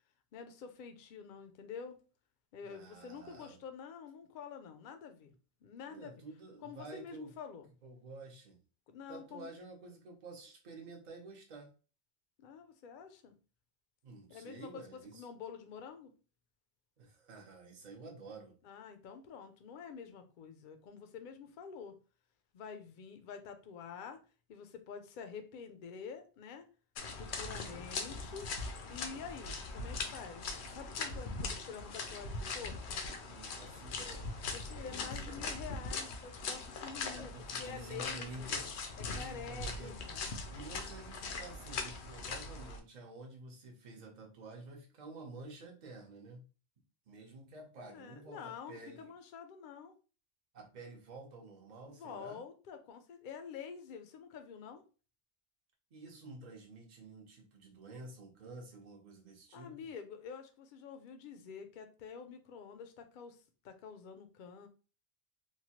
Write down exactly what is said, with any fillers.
não é do seu feitio, não, entendeu? É, ah. Você nunca gostou, não, não cola, não. Nada a ver. Nada a ver. Como você mesmo eu, falou. Eu gosto. Não, tatuagem como... é uma coisa que eu posso experimentar e gostar. Ah, você acha? Hum, é a mesma sei, coisa que você isso... comer um bolo de morango? Isso aí eu adoro. Ah, então pronto. Não é a mesma coisa. Como você mesmo falou. Vai vir, vai tatuar e você pode se arrepender, né? Futuramente. E aí, como é que faz? Sabe quanto é que tirar uma tatuagem do corpo? Eu tirei mais de mil reais. Eu posso ser porque é laser, é careca. Provavelmente, aonde você fez a tatuagem vai ficar uma mancha eterna, né? Mesmo que apague. É, não, não pele, fica manchado, não. A pele volta ao normal? Volta, será? Com certeza. É laser. Você nunca viu, não? E isso não transmite nenhum tipo de doença, um câncer, alguma coisa desse tipo? Amigo, eu acho que você já ouviu dizer que até o micro-ondas está caus tá causando câncer.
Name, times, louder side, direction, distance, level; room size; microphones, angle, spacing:
voice 1, 0.3-2.0 2.5-5.3 5.6-6.1 6.6-7.7 8.9-9.5 12.4-13.3 14.3-16.1 18.6-21.9 22.5-24.2 24.5-26.6 27.2-28.5 28.9-33.0 34.5-37.3 37.6-38.5 39.1-40.2 47.8-49.9 51.8-54.8 59.5-64.7, left 6 dB, 60° left, 0.6 m, -48 dB
voice 2, 2.6-3.6 5.9-7.4 7.8-8.6 9.1-11.7 14.0-15.2 17.0-18.5 27.4-27.8 33.3-34.5 34.8-35.6 37.1-40.0 40.5-46.4 47.1-49.1 50.5-52.4 55.9-59.8, right 3 dB, 45° right, 0.8 m, -50 dB
sound 1, 27.0-42.8, left 4 dB, 90° left, 0.9 m, -41 dB
3.0 x 2.2 x 2.8 m
omnidirectional pair, 1.1 m